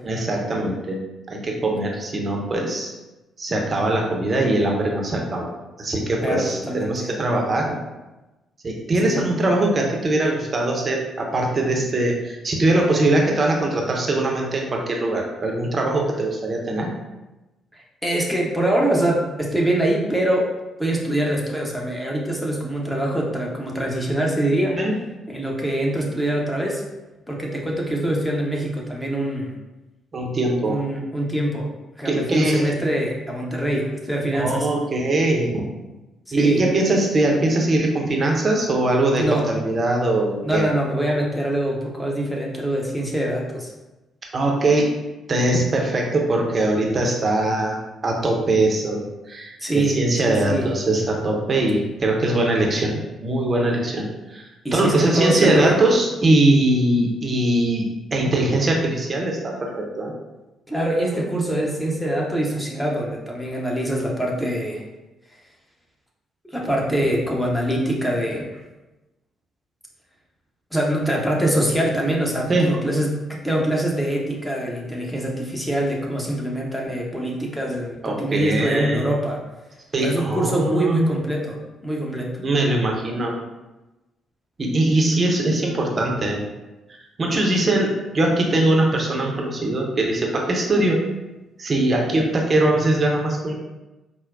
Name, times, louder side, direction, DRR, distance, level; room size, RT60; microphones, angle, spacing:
voice 1, 0.0-1.0 1.3-2.9 3.4-5.5 5.8-7.6 8.6-16.9 24.8-24.9 30.1-30.8 32.0-32.7 34.3-35.7 36.3-40.7 44.3-44.9 45.3-54.4 54.7-57.9 58.1-60.1 72.5-72.7 78.0-79.0 79.9-81.1 82.4-83.4 84.6-86.4 87.2-91.0 91.6-93.5, right 2 dB, 40° right, 0 dB, 0.7 m, -21 dB
voice 2, 6.2-7.1 9.0-9.2 17.7-20.5 20.8-24.8 25.3-26.8 27.3-29.5 30.6-31.7 32.0-34.7 36.3-36.6 39.2-39.5 40.4-43.7 49.6-50.0 50.2-50.7 54.6-55.8 60.7-64.8 66.4-68.5 70.7-79.4 80.0-81.6 81.8-82.4, right 1 dB, 5° left, -2 dB, 0.8 m, -24 dB
4.3 x 2.1 x 2.5 m, 1.0 s
figure-of-eight pair, 40°, 0 cm